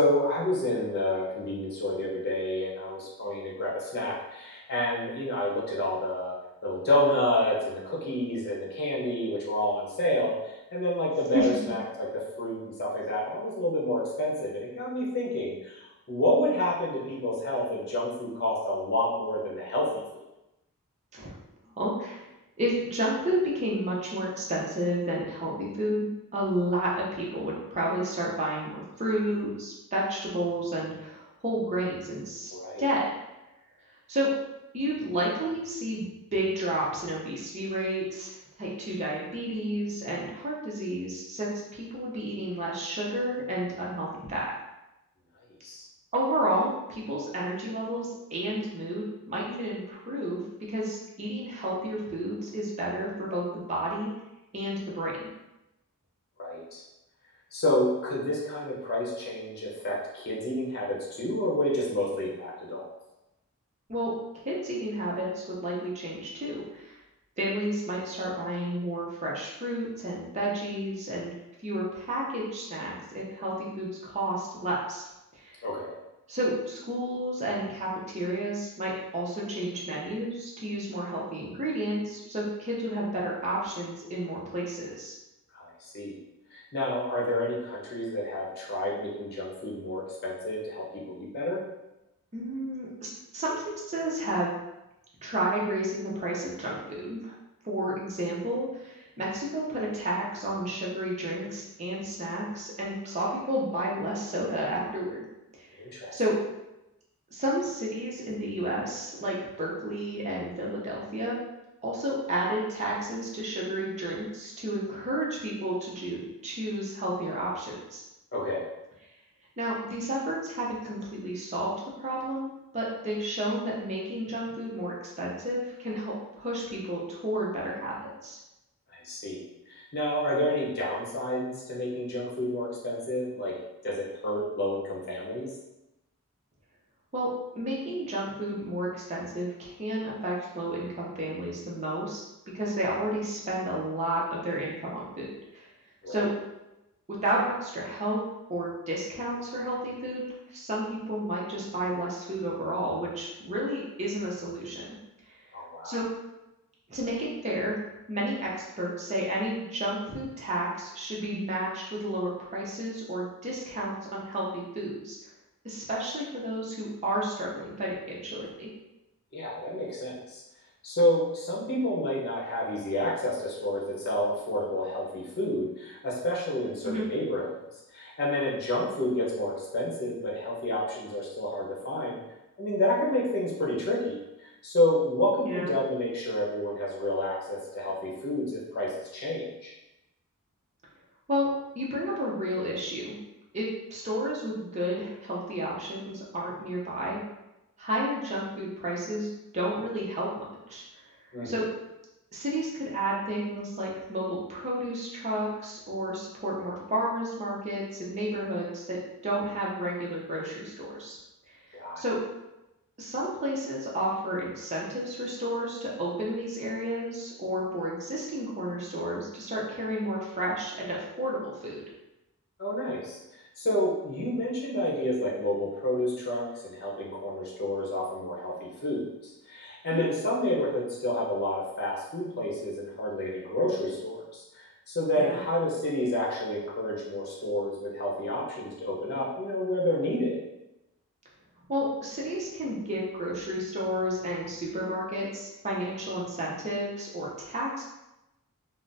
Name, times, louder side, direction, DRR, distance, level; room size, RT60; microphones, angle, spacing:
voice 1, 0.0-6.3 6.6-15.8 16.1-20.0 32.5-32.8 45.6-45.8 56.4-56.8 57.5-62.9 75.6-75.9 85.5-86.2 86.5-91.6 105.8-106.1 118.3-118.7 129.0-129.4 129.7-133.5 133.8-135.5 146.0-146.3 155.5-156.0 169.3-170.4 170.8-177.5 177.9-182.2 182.6-184.2 184.6-189.7 201.3-201.5 211.7-212.0 222.6-223.2 223.6-240.4, left 1 dB, 45° left, -4 dB, 0.8 m, -29 dB
voice 2, 21.8-22.2 22.6-32.5 32.8-33.0 34.1-34.3 34.7-36.0 36.3-38.3 38.6-44.4 46.1-50.4 50.7-54.1 54.5-55.1 63.9-64.1 64.4-67.0 67.4-71.4 71.6-75.0 75.4-75.6 76.3-85.1 92.3-94.5 95.2-97.3 97.6-105.2 105.6-105.7 106.1-106.3 107.3-111.4 111.8-118.0 119.6-121.7 122.0-127.9 128.2-128.4 137.1-137.3 137.5-142.2 142.5-145.3 145.5-145.6 146.1-146.3 147.2-148.2 148.5-150.2 150.5-154.8 155.8-156.1 156.9-157.8 158.1-165.2 165.6-168.7 176.8-177.1 185.5-185.7 191.3-191.5 191.8-193.2 193.5-197.2 197.8-200.4 200.7-200.8 201.4-201.7 202.3-209.0 209.2-211.2 212.0-212.2 213.0-221.8 229.9-230.0 235.2-235.4 241.7-247.8, right 1 dB, 30° right, -4 dB, 0.7 m, -31 dB
3.7 x 2.0 x 2.6 m, 0.93 s
head